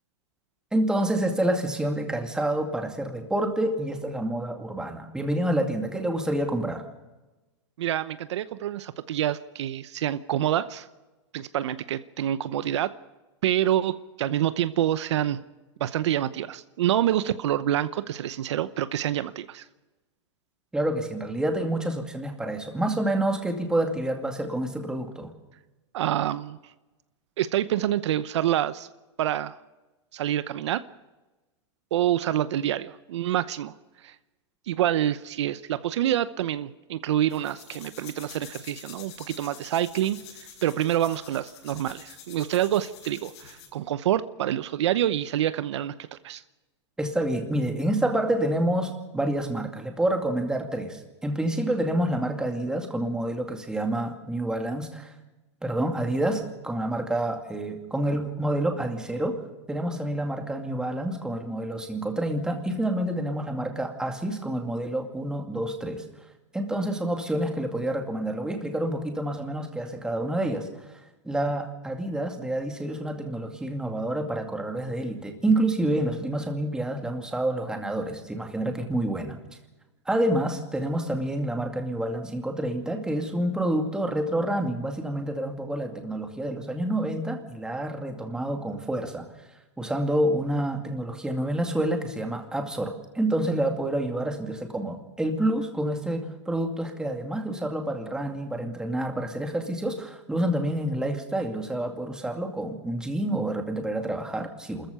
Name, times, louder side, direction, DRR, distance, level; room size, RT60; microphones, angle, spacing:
voice 1, 0.7-6.8 20.7-25.3 47.0-55.1 55.6-66.0 66.5-79.4 80.1-89.3 89.8-104.9, right 1 dB, 5° right, 4 dB, 2.3 m, -28 dB
voice 2, 7.8-10.9 11.3-12.9 13.4-15.4 15.8-19.6 25.9-26.6 27.4-28.9 29.2-29.5 30.1-30.8 31.9-33.7 34.0-34.2 34.7-46.4, right 12 dB, 70° right, 14 dB, 0.8 m, -27 dB
sound 1, 37.3-43.8, left 7 dB, 60° left, 6.4 m, -47 dB
27.0 x 14.0 x 6.9 m, 1.1 s
hypercardioid pair, 140°, 15 cm